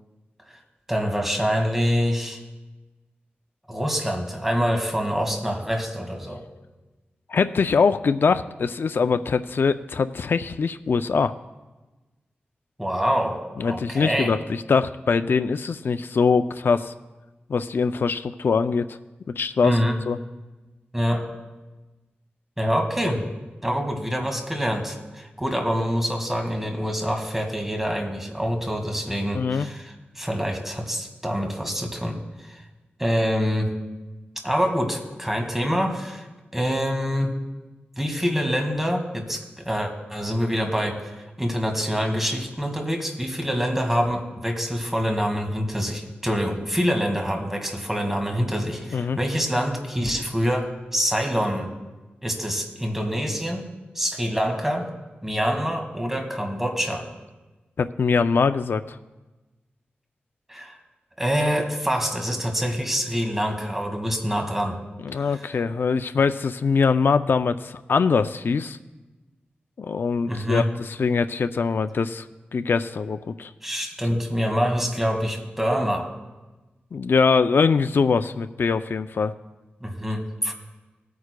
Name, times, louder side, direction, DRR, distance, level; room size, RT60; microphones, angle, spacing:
voice 1, 0.9-2.4 3.7-6.4 12.8-14.3 19.6-20.0 20.9-21.3 22.6-23.3 23.6-32.2 32.5-32.6 33.0-33.8 34.4-36.3 36.5-37.3 38.0-51.7 52.2-53.6 54.0-54.9 55.2-57.1 60.5-60.8 61.2-64.8 70.3-70.7 73.6-76.1 79.8-80.5, equal, 10° right, 3 dB, 1.8 m, -25 dB
voice 2, 7.3-11.3 13.6-16.9 17.5-19.0 19.4-19.8 20.1-20.2 29.3-29.7 48.9-49.2 57.8-59.0 65.0-68.8 69.8-72.3 72.5-73.5 76.9-79.3, left 5 dB, 65° left, 10 dB, 0.4 m, -22 dB
19.0 x 9.4 x 2.2 m, 1.1 s
wide cardioid pair, 75°, 4 cm